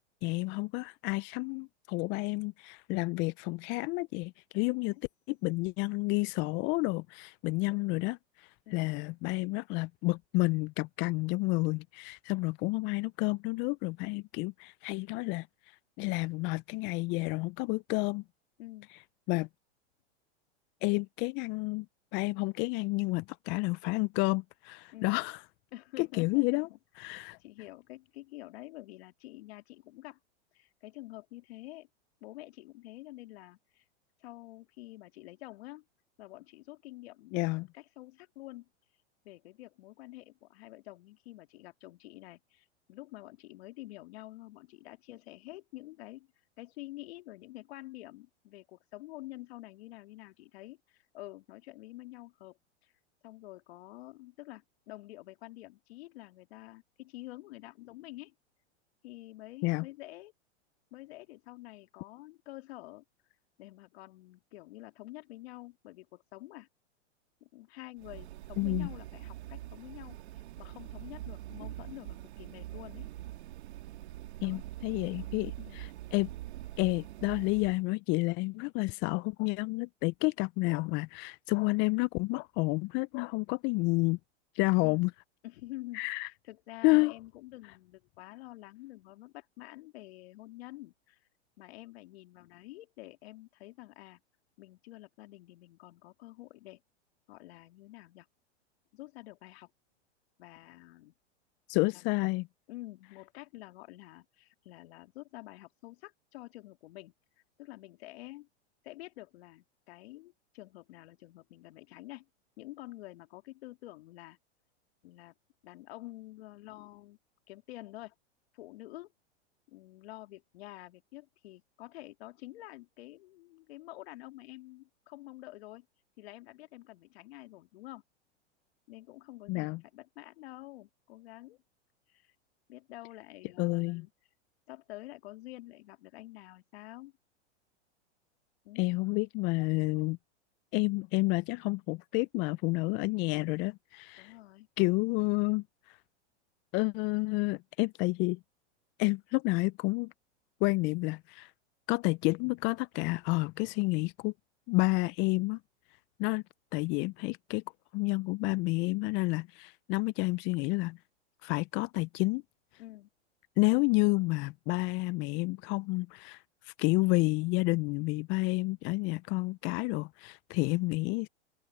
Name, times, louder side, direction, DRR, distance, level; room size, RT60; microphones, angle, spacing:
voice 1, 0.2-4.9 5.3-18.2 19.3-19.5 20.8-21.9 22.1-25.4 26.0-26.7 27.0-27.4 37.3-37.7 59.6-59.8 68.6-68.9 74.4-76.3 76.8-84.2 84.5-85.1 85.9-86.3 86.8-87.1 101.7-102.5 129.5-129.8 133.6-134.1 138.8-140.2 140.7-144.3 144.8-146.0 146.7-148.4 149.0-150.1 150.6-151.5 151.9-154.3 154.7-155.6 156.2-156.4 156.7-157.6 157.9-161.0 161.4-162.4 163.6-171.3, left 25 dB, 35° left, 0.5 m, -30 dB
voice 2, 4.5-5.0 7.7-7.8 8.7-8.9 18.6-18.9 24.9-25.2 25.7-26.8 27.1-30.2 30.5-31.9 32.2-33.8 34.2-35.8 36.2-38.7 39.2-46.3 46.6-52.6 52.8-52.9 53.2-58.3 59.0-60.3 60.9-63.0 63.6-66.7 67.4-70.2 70.6-73.1 74.4-74.7 75.6-75.8 84.8-85.1 85.4-91.3 91.6-94.2 94.6-96.8 97.3-98.3 98.9-99.7 100.4-101.1 101.9-102.1 102.7-107.1 107.6-108.5 108.8-112.3 112.6-114.4 115.0-115.3 115.6-117.2 117.5-118.1 118.5-119.1 119.7-125.9 126.2-128.0 128.9-131.6 132.1-132.4 132.7-134.1 134.7-137.1 138.6-138.8 144.2-144.7 160.2-160.3 162.8-163.1, left 18 dB, 60° left, 2.8 m, -48 dB
sound 1, 68.0-77.8, right 14 dB, 70° right, 2.1 m, -43 dB
open air
hypercardioid pair, 115°, 34 cm